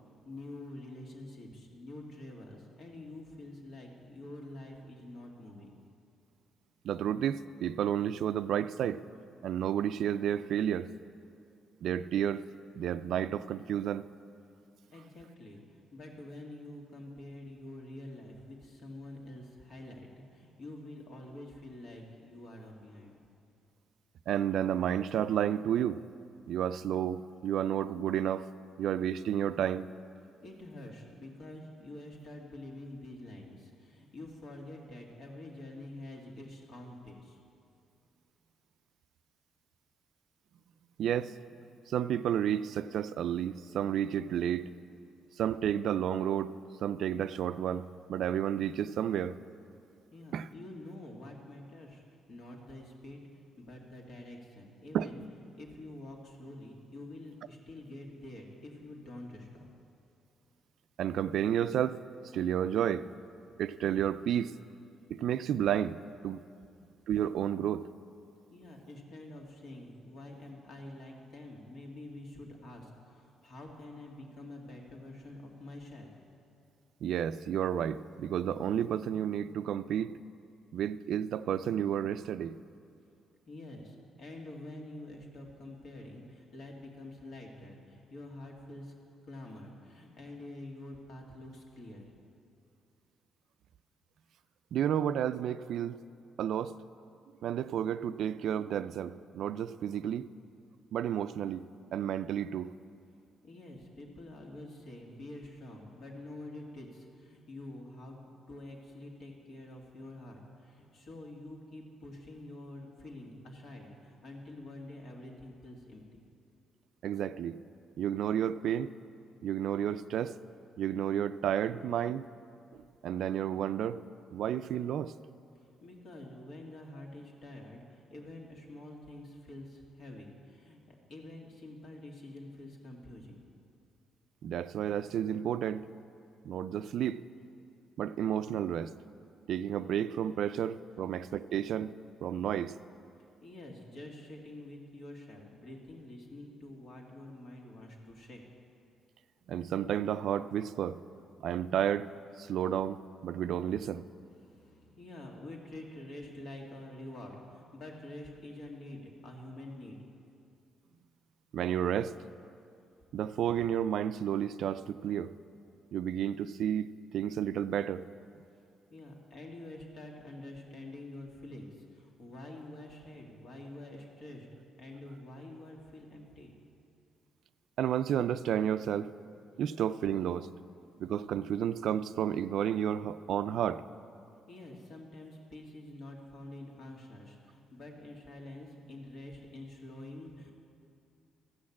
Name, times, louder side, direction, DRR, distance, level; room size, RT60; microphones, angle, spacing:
voice 1, 0.2-5.8 14.9-23.1 30.4-37.4 50.1-55.2 55.5-59.7 68.5-76.2 83.5-89.0 89.2-92.1 103.4-108.2 108.5-116.3 125.6-133.5 141.0-141.2 143.4-148.5 154.3-160.0 168.9-174.5 174.8-176.5 184.5-190.5, left 1 dB, 60° left, 0 dB, 2.2 m, -47 dB
voice 2, 6.8-9.0 9.4-10.9 11.8-12.4 12.8-14.1 24.3-26.0 26.5-28.5 28.8-29.9 41.0-41.3 41.9-44.7 45.4-46.6 46.8-49.4 50.3-50.5 54.9-55.1 61.0-62.0 62.3-63.1 63.6-64.5 65.1-66.0 66.2-66.4 67.1-67.9 77.0-80.1 80.7-82.6 94.7-96.0 96.4-96.7 97.4-100.3 100.9-101.6 101.9-102.7 117.0-117.6 118.0-118.9 119.4-120.4 120.8-122.3 123.0-124.0 124.3-125.1 134.4-135.8 136.5-137.2 138.0-138.9 139.5-141.9 142.2-142.7 149.5-151.0 151.4-152.1 152.4-154.0 161.5-162.1 163.1-165.3 165.9-166.9 167.1-168.0 177.8-179.1 179.6-180.5 181.0-183.8, right 10 dB, 75° right, 14 dB, 0.3 m, -31 dB
14.0 x 6.4 x 8.5 m, 2.5 s
cardioid pair, 90°, 0 cm